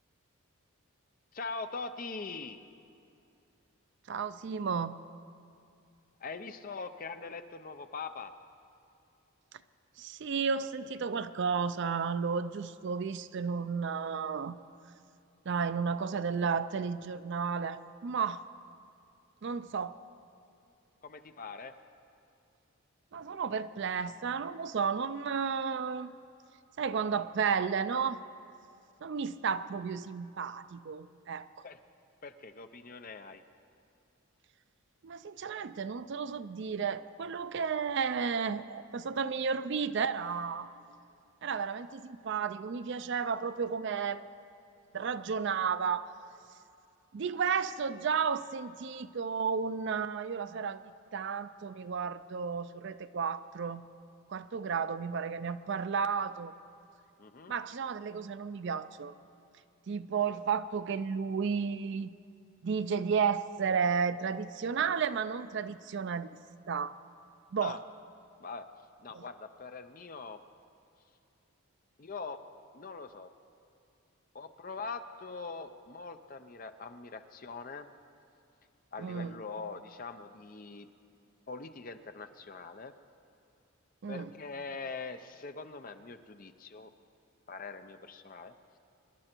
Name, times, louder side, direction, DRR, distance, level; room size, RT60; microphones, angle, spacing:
voice 1, 1.3-2.6 6.2-8.3 21.0-21.7 31.6-31.8 32.2-33.4 57.2-57.5 60.3-60.4 67.6-67.8 68.4-68.7 69.0-70.4 72.0-72.4 72.7-73.3 74.3-77.9 78.9-80.9 81.5-82.9 84.1-86.9 87.5-88.5, left 4 dB, 40° left, 9 dB, 0.6 m, -42 dB
voice 2, 4.1-4.9 10.0-14.6 15.5-18.4 19.4-20.0 23.1-26.1 26.8-28.2 29.0-31.5 35.0-40.7 41.4-44.2 44.9-46.1 47.1-50.8 51.1-53.8 54.3-56.5 57.5-59.1 59.9-62.1 62.6-66.3 66.7-67.0 67.5-67.8 69.1-69.2 79.0-79.4 84.0-84.3, right 6 dB, 55° right, 13 dB, 0.4 m, -33 dB
24.5 x 11.0 x 4.5 m, 2.6 s
head